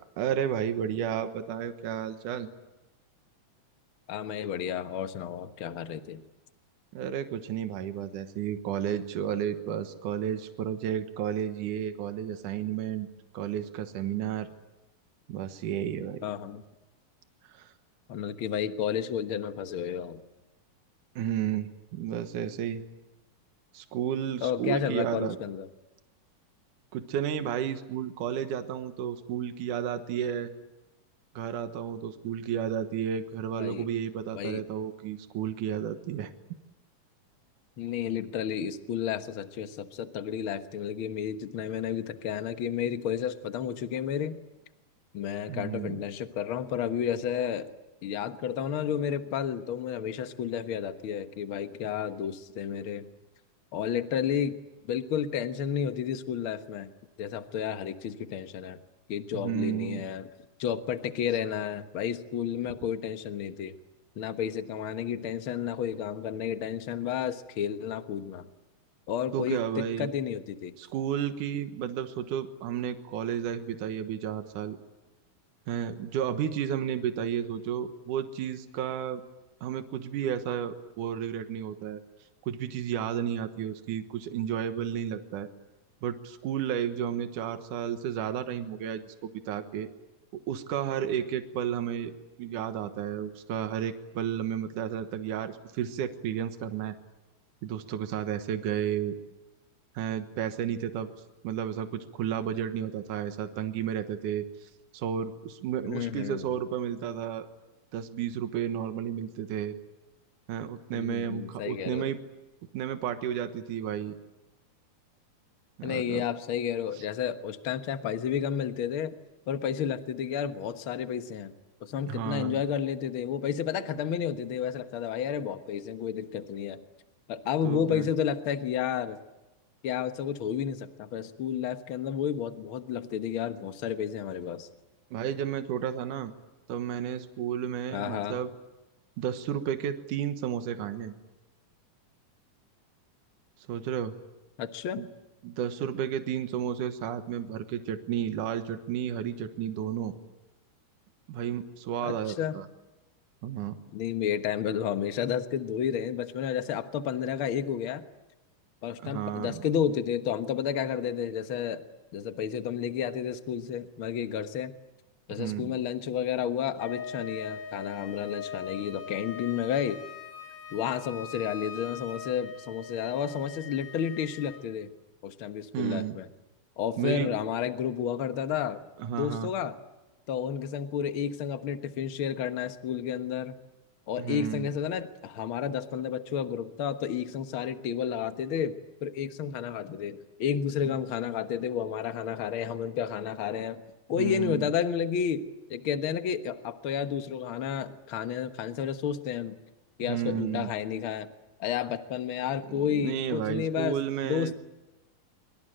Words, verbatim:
अरे भाई बढ़िया। आप बताएं क्या हाल चाल। हाँ मैं बढ़िया। और सुनाओ आप क्या कर रहे थे? अरे कुछ नहीं भाई, बस ऐसे ही कॉलेज कॉलेज बस कॉलेज प्रोजेक्ट, कॉलेज ये कॉलेज असाइनमेंट, कॉलेज का सेमिनार, बस यही है भाई। हाँ हाँ। और मतलब कि भाई कॉलेज के उलझन में फंसे हुए हो आप। हम्म बस ऐसे ही। स्कूल तो क्या स्कूल चल की रहा है याद कॉलेज के आती। अंदर? कुछ नहीं भाई, स्कूल कॉलेज जाता हूँ तो स्कूल की याद आती है। घर आता हूँ तो स्कूल की याद आती है। घर वालों को भाई भी यही बताता भाई रहता हूँ कि स्कूल की याद आती है। नहीं, लिटरली स्कूल लाइफ तो सच्ची में सबसे तगड़ी लाइफ थी। मतलब कि मेरी जितना मैंने अभी तक क्या है ना कि मेरी कॉलेज लाइफ खत्म हो चुकी है मेरी। मैं काइंड ऑफ हम्म। इंटर्नशिप कर रहा हूँ, पर अभी जैसे याद करता हूँ ना जो मेरे पल, तो मुझे हमेशा स्कूल लाइफ याद आती है कि भाई क्या दोस्त थे मेरे। और लिटरली बिल्कुल टेंशन नहीं होती थी स्कूल लाइफ में। जैसे अब तो यार हर एक चीज़ की टेंशन है कि जॉब लेनी हम्म। है, जॉब पर टिके रहना है। भाई स्कूल में कोई टेंशन नहीं थी। ना पैसे कमाने की टेंशन, ना कोई काम करने की टेंशन, बस खेलना कूदना। और तो कोई क्या भाई, दिक्कत ही नहीं होती थी। स्कूल की मतलब सोचो, हमने कॉलेज लाइफ बिताई अभी चार साल। हैं जो अभी चीज़ हमने बिताई है, सोचो वो चीज़ का हमें कुछ भी ऐसा वो रिग्रेट नहीं होता है। कुछ भी चीज़ याद नहीं आती है उसकी, कुछ इंजॉयबल नहीं लगता है। बट स्कूल लाइफ जो हमने चार साल से ज़्यादा टाइम हो गया है जिसको बिता के, उसका हर एक एक पल हमें याद आता है। उसका हर एक पल हमें मतलब ऐसा लगता है कि यार इसको फिर से एक्सपीरियंस करना है, कि दोस्तों के साथ ऐसे गए हैं। पैसे नहीं थे तब, मतलब ऐसा कुछ खुला बजट नहीं होता था, ऐसा तंगी में रहते थे। सौ उसमें हम्म मुश्किल से सौ हम्म। रुपये मिलता था। दस बीस रुपए नॉर्मली मिलते थे। हैं उतने में हम हम्म, खा- सही कह उतने रहे में ही हो। उतने में पार्टी हो जाती थी भाई। नहीं, याद ये आप सही कह रहे हो। जैसे उस टाइम चाहे पैसे भी कम मिलते थे, पर पैसे लगते थे कि यार बहुत सारे पैसे हैं। उसमें हम कितना एंजॉय कर हाँ। लेते थे। वो पैसे पता है, खत्म भी नहीं होते थे। वैसा लगता था भाई यार ये बहुत पैसे हैं, कोई दिक्कत नहीं है। और अब तो वो क्या। पैसे तो लगता है कि यार क्या ऐसा कुछ हो भी नहीं सकता। पर स्कूल लाइफ के अंदर वो भी बहुत बहुत लगते थे कि यार बहुत सारे पैसे हैं हमारे पास। भाई जब मैं छोटा था ना, तब मैंने स्कूल में हाँ मतलब हाँ। दस रुपए के तीन समोसे खाए हैं। सोच रहे हो। अच्छा। दस रुपए के तीन समोसे, साथ में भर के चटनी, लाल चटनी हरी चटनी दोनों। भाई स्वाद आ जाता अच्छा। था। हाँ। नहीं, मेरे टाइम पे तो हमेशा दस के दो ही रहे बचपन में। जैसे अब तो पंद्रह का एक हो गया। और उस टाइम दस के हाँ। दो होते थे, तो हम तो पता क्या करते थे। जैसे जैसे पैसे तो हम लेके आते थे स्कूल से, मतलब कि घर से। जैसे स्कूल में हम्म। लंच वगैरह हुआ, अब इच्छा नहीं है खाना हमारा लंच खाने की, तो कैंटीन में गए, वहाँ समोसे खा लिए थे। समोसे समोसे ज़्यादा, और समोसे लिटरली टेस्टी लगते थे उस टाइम भी स्कूल लाइफ में। हम्म। और मेरी। फिर हमारा एक ग्रुप हुआ करता था हाँ हाँ। दोस्तों का। तो उनके संग पूरे एक संग अपने टिफिन शेयर करना है स्कूल के अंदर। और एक संग हम्म। ऐसा था ना, हमारा दस पंद्रह बच्चों का ग्रुप था, तो एक संग सारे टेबल लगाते थे। फिर एक संग खाना खाते थे। एक दूसरे का हम खाना खाते थे, वो हमारा खाना खा रहे हैं, हम उनका खाना खा रहे हैं। कोई ये नहीं होता था हम्म। कि मतलब कि ये कहते हैं ना कि अब तो यार दूसरों का खाना खाने खाने से पहले सोचते हैं कि यार उसका जूठा हम्म। खाए नहीं खाए। अरे यार बचपन में यार कोई नहीं कुछ भाई, नहीं, बस स्कूल में दोस्त।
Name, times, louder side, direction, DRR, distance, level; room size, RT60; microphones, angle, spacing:
voice 1, 0.2-2.5 6.9-13.1 13.3-14.5 15.3-16.2 17.5-17.7 21.2-22.8 23.7-25.4 26.9-30.5 31.3-36.3 45.5-46.0 59.3-60.0 69.3-70.1 70.8-74.8 75.7-79.2 79.6-82.0 82.4-85.5 86.0-89.9 90.3-92.1 92.4-96.9 97.6-99.2 99.9-101.1 101.4-107.5 107.9-109.8 110.5-112.2 112.7-114.1 115.8-116.2 116.9-117.1 122.1-122.6 127.6-128.1 135.1-136.3 136.7-138.5 139.2-141.1 143.7-144.1 145.0-145.1 145.4-150.1 151.3-152.7 153.4-153.8 159.0-159.7 165.3-165.8 175.7-176.2 177.0-177.3 179.0-179.5 184.2-184.7 190.8-190.9 194.1-194.7 200.0-200.7 202.7-204.5, right 9 dB, 75° right, 8 dB, 2.8 m, -32 dB
voice 2, 4.1-6.2 16.2-16.6 18.1-20.2 24.4-25.7 33.6-33.9 34.3-34.6 37.8-44.4 45.1-47.7 48.0-53.1 53.7-54.6 54.9-56.9 57.2-58.8 59.1-60.3 60.6-63.8 64.1-68.5 69.1-70.7 105.8-106.5 110.9-112.1 115.8-119.1 119.5-121.5 121.8-126.8 127.3-129.2 129.8-134.7 137.9-138.4 144.6-145.0 152.0-152.5 153.9-158.0 158.8-161.8 162.1-164.7 165.3-170.0 170.7-174.9 175.2-176.3 176.8-178.8 179.1-179.8 180.3-183.6 184.1-193.8 194.1-195.4 195.7-199.5 200.0-201.3 201.6-204.0 204.2-204.5, left 8 dB, 55° left, 9 dB, 1.7 m, -31 dB
Wind instrument woodwind instrument, 166.8-174.6, left 6 dB, 80° left, 5.9 m, -41 dB
25.5 x 25.0 x 9.0 m, 1.0 s
omnidirectional pair, 3.7 m